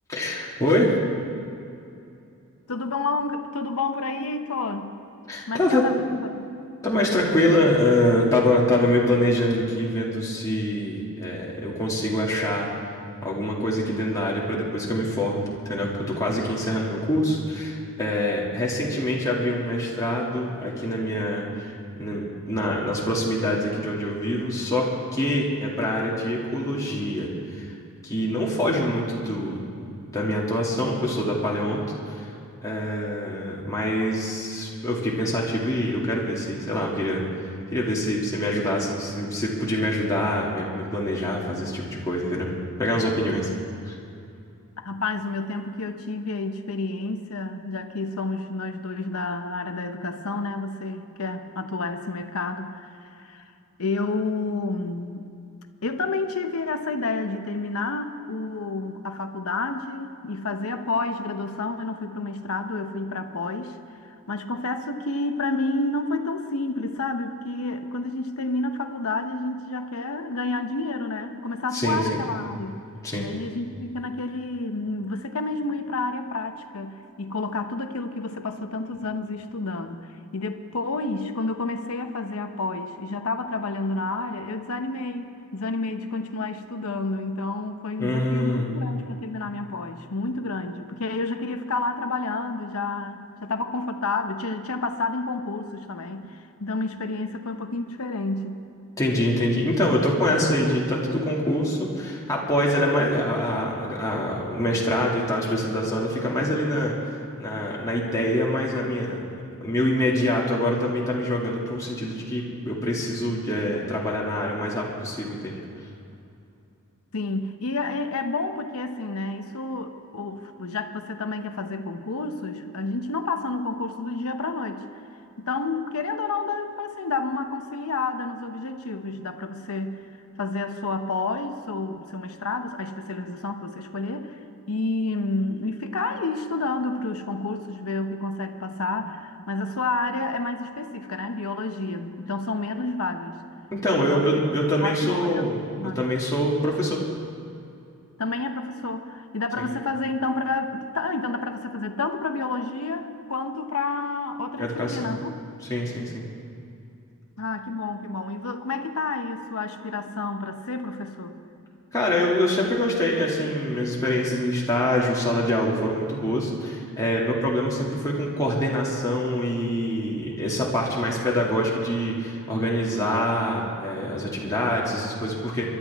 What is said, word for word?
Oi? Tudo bom, tudo bom por aí, Heitor? Como é que Tá, você tá, tá levando? tá mais tranquila. ah, tava, tava me planejando aqui, vendo se é, eu consigo achar alguma coisa aqui dentro da área para depois que eu me forme, entendeu? Porque eu tô quase aqui encerrando meu curso. É, recentemente abri um mestrado aqui na minha, na- na- nas proximidades aqui de onde eu vivo, só que é para a área de ecologia, que não foge muito do, da minha atuação, porque eu sou da Paleonto. É, mas eu fiquei pensativo e eu quero ver se, sei lá, eu queria, queria ver se você me ajudasse, se você podia me ajudar, me, me planejar, fazer esse tipo de coisa, entendeu? Pegar umas opiniões. Rapaz, o meu tempo que eu tive aí de experiência, já que somos nós dois da área da educação, né? Você quer atuar nesse mercado. Eu, eu também tive essa ideia de terminar o, a faculdade e fazer a pós-graduação. Eu não fui para o mestrado, eu fui para a pós. Mas confesso que para mim não foi tão simples, sabe? Porque quando a gente termina a faculdade, a gente já quer ganhar dinheiro, né? Começar a Sim, atuar naquela sim, área. E aí a sim. gente fica naquele. Você quer mesmo ir para a área prática e colocar tudo aquilo que você passou tantos anos estudando. E depois, quando eu comecei a fazer a pós e já estava trabalhando na área, eu desanimei. Desanimei de continuar estudando. Então, foi um desafio muito Hum, grande para terminar minha pós. Muito grande. Porque aí eu já queria ficar lá trabalhando, já já estava confortável. Tinha, tinha passado em concursos também. Então, minha experiência foi um pouquinho diferente. entendi, entendi. Então, eu tô com essa aí de tanto do concurso, após ela é mais, a, a- o mestrado e tal, a especialização, ela fica mais ali na, na, na ideia, mas a minha, o meu imediato agora também tá me jogando para um sentido de que eu preciso é, trabalhar na área o mais rápido possível, entende? Sim, e é, é bom porque assim, né? Isso, o- já que você também quer fazer concursos, a gente não passa no concurso do dia para a noite. Então, querendo ou não, dá para assim, dar uma conciliada nos objetivos. Dá para você fazer a sua pós, o seu mestrado, a especialização que você escolher, e, e ficar aí estudando para os concursos, ver o que consegue passar. Mas a sua área é mais específica, né? Biologia. Então, são menos vagas. Então, eu, Então, eu, eu também agora. sou, eu também sou professor, Também é professor. E dá para você sim, fazer então para tá, então dá para você fazer tanto para biologia quanto para outra disciplina, educação, né? sim, sim, sim. Ah, que bom, que bom. E vo- como é que tá aí a sua aspiração para ser professor? Cara, eu, eu sempre gostei, assim, minhas experiências em estágio, sala de aula foram muito boas. É, meu problema sempre foi com coordenação e essa parte mais pedagógica de organizar, é, as atividades, essas coisas, porque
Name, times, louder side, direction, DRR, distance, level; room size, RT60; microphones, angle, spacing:
voice 1, 0.1-1.0 5.3-5.8 6.8-12.9 13.2-24.9 25.1-27.7 28.0-29.6 30.1-32.3 32.6-37.2 37.7-42.5 42.8-43.5 43.9-44.0 71.7-72.0 73.0-73.2 88.0-88.7 99.0-109.2 109.6-115.6 143.7-145.6 146.0-147.0 149.6-149.7 154.6-155.1 155.7-156.2 161.9-175.7, left 1 dB, 15° left, -4 dB, 2.4 m, -25 dB
voice 2, 2.7-4.9 5.5-6.5 44.8-53.4 53.8-55.3 55.8-63.8 64.1-72.8 73.1-98.6 117.1-124.8 125.4-130.0 130.4-134.4 134.7-143.4 144.0-144.4 144.8-145.5 145.8-146.1 148.2-155.3 157.4-161.4, left 3 dB, 85° left, 7 dB, 0.9 m, -30 dB
23.5 x 12.0 x 3.5 m, 2.6 s
head